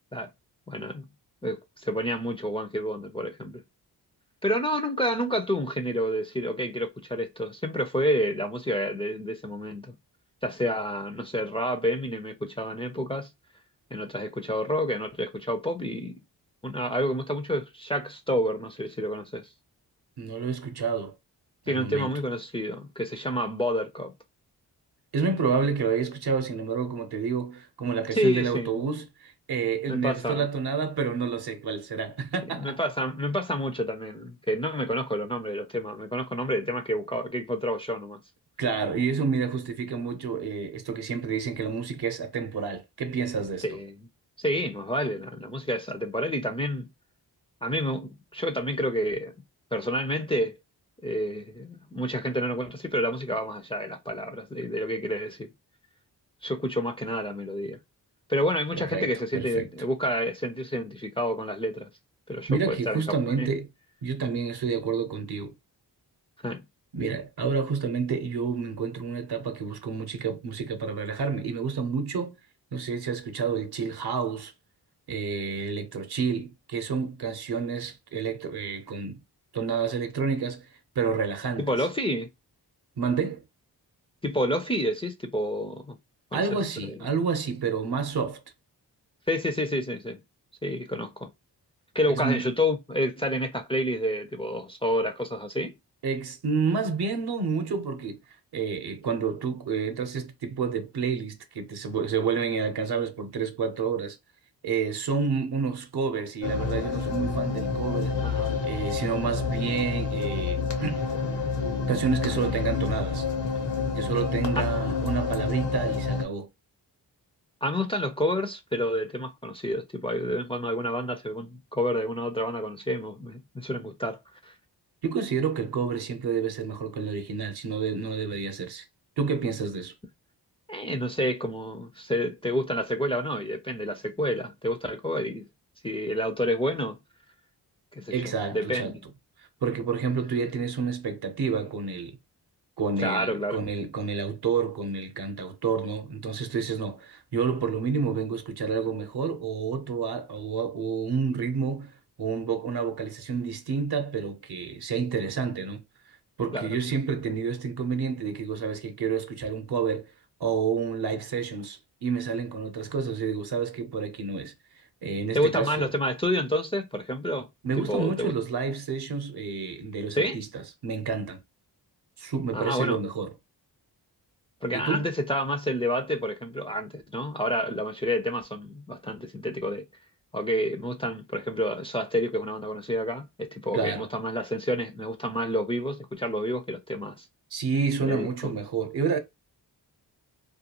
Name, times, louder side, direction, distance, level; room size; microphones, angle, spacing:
voice 1, 0.7-1.0 1.4-3.6 4.4-9.9 10.4-13.3 13.9-16.2 16.6-19.5 21.7-24.1 28.1-28.7 29.9-30.5 32.5-38.2 43.6-44.0 44.4-46.9 47.6-49.3 49.7-50.6 51.0-55.5 56.4-57.8 58.3-61.9 62.3-63.0 63.3-63.5 66.4-66.6 81.6-82.3 84.2-86.0 86.3-86.6 86.9-87.0 89.3-90.2 90.6-91.3 91.9-95.7 108.2-108.6 114.6-114.7 117.6-124.5 130.7-135.5 135.8-137.0 138.0-138.9 143.0-143.6 156.5-156.7 165.3-167.5 167.8-168.3 170.1-170.4 172.5-173.0 174.6-179.8 180.3-187.2 188.0-188.3, equal, 15° left, 0.3 m, -29 dB
voice 2, 20.2-21.1 21.7-22.1 25.1-32.8 38.6-43.6 58.8-59.1 59.3-59.7 62.5-63.7 64.0-65.5 66.9-72.4 72.7-74.5 75.1-79.2 79.5-80.7 81.0-81.7 83.0-83.4 86.3-88.4 92.1-92.5 96.0-98.2 98.5-104.2 104.6-111.0 111.9-113.3 114.0-116.5 125.0-128.8 129.2-129.9 138.1-139.0 139.4-142.2 142.8-151.9 152.2-155.8 156.4-160.1 160.4-164.5 165.0-165.9 167.6-171.4 172.2-173.3 174.7-175.1 183.7-184.1 187.5-189.2, right 5 dB, 65° right, 0.7 m, -29 dB
sound 1, 106.4-116.3, left 5 dB, 80° left, 0.9 m, -28 dB
2.3 x 2.2 x 2.9 m
cardioid pair, 70°, 42 cm